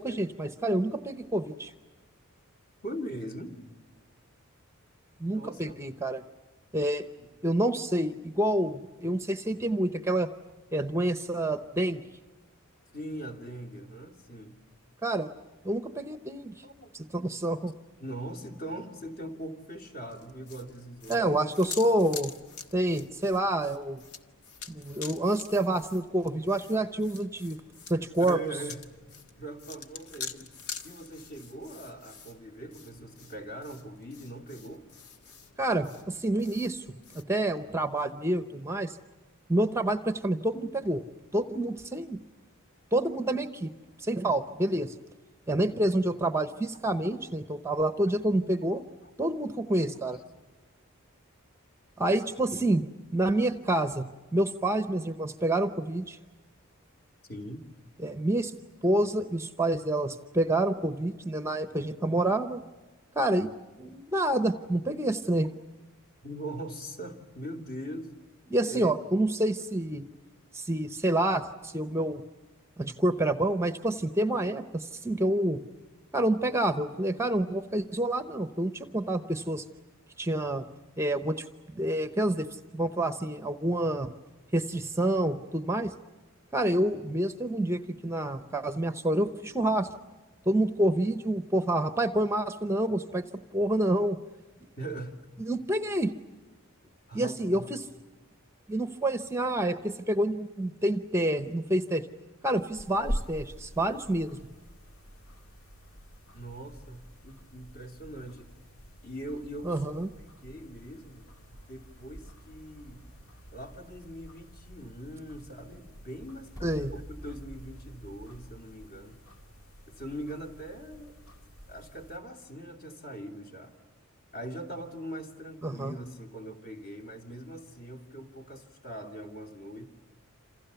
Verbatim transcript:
gente, mas, cara, eu nunca peguei Covid. Foi mesmo? Nunca Nossa. peguei, cara. É, eu não sei, igual, eu não sei se aí tem muito, aquela é, doença dengue. Sim, a dengue, né? Sim. Cara, eu nunca peguei dengue, pra você ter noção. Nossa, então você tem um corpo fechado, igual a É, eu acho que eu sou, tem, sei lá, eu, eu antes de ter a vacina do Covid, eu acho que eu já tinha uns anti, anticorpos. É, já falou. Chegou a, a conviver com pessoas que pegaram Covid e não pegou? Cara, assim, no início, até o trabalho meu e tudo mais, no meu trabalho praticamente todo mundo pegou. Todo mundo sem... Todo mundo da minha equipe, sem falta, beleza. É na empresa onde eu trabalho fisicamente, né? Então eu tava lá todo dia, todo mundo pegou. Todo mundo que eu conheço, cara. Aí, tipo assim, na minha casa, meus pais e minhas irmãs pegaram Covid. Sim. É, minha esposa e os pais delas pegaram Covid, né? Na época a gente namorava. Cara, e nada, não peguei esse trem. Nossa, meu Deus. E assim, ó, eu não sei se, se, sei lá, se o meu anticorpo era bom, mas tipo assim, teve uma época assim que eu, cara, eu não pegava. Eu falei, cara, eu não vou ficar isolado, não. Porque eu não tinha contato com pessoas que tinham é, alguma, é, aquelas, vamos falar assim, alguma restrição, tudo mais. Cara, eu mesmo teve um dia que aqui na casa da minha sogra eu fiz churrasco. Todo mundo com Covid, o povo falava, rapaz, põe máscara, não, moço, pega essa porra, não. E não peguei. E assim, eu fiz. E não foi assim, ah, é porque você pegou e não, não tem teste, não fez teste. Cara, eu fiz vários testes, vários mesmo. Nossa, impressionante. E eu, e eu uhum. peguei mesmo depois que, lá para dois mil e vinte e um, sabe? Bem mais para dois mil e vinte e dois, se eu não me engano. Se eu não me engano, até. Acho que até a vacina já tinha saído já. Aí já tava tudo mais tranquilo, uhum. assim, quando eu peguei, mas mesmo assim eu fiquei um pouco assustado em algumas noites.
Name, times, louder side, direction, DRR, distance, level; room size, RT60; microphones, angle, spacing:
voice 1, 0.0-1.7 5.2-6.2 6.7-7.1 7.4-10.3 10.7-12.0 15.0-15.3 15.6-16.5 16.9-17.7 21.1-22.3 22.7-24.0 24.7-27.6 27.9-28.4 35.6-36.8 37.1-39.0 39.5-41.0 41.3-42.2 42.9-43.7 44.0-44.9 45.5-48.8 49.2-50.2 52.0-56.2 58.0-58.5 58.8-62.6 63.2-63.5 63.8-65.5 68.5-70.1 70.5-72.2 72.8-75.6 76.1-79.6 80.2-80.7 81.0-84.1 84.5-85.9 86.5-89.9 90.5-93.2 93.5-94.2 95.4-96.1 97.1-97.8 98.7-102.1 102.4-104.4 109.6-110.1 116.6-116.9 125.6-125.9, right 1 dB, 10° right, 9 dB, 0.8 m, -28 dB
voice 2, 2.8-3.6 5.3-5.8 7.2-7.3 12.9-14.6 16.6-16.9 18.0-21.5 28.2-28.8 29.4-30.5 30.8-34.9 45.6-45.9 48.0-48.1 49.0-49.1 50.1-50.2 57.3-57.7 66.2-68.1 68.7-68.9 94.8-95.2 97.1-97.8 106.3-108.5 109.0-113.1 113.5-119.2 119.9-121.2 121.7-123.8 124.3-129.9, right 1 dB, 45° left, 3 dB, 3.0 m, -41 dB
sound 1, 20.1-37.2, left 6 dB, 90° left, 1.6 m, -46 dB
sound 2, 102.5-122.2, equal, 65° left, 2.4 m, -45 dB
sound 3, 116.5-118.6, equal, 15° left, 2.6 m, -45 dB
28.0 x 27.5 x 7.0 m, 1.2 s
head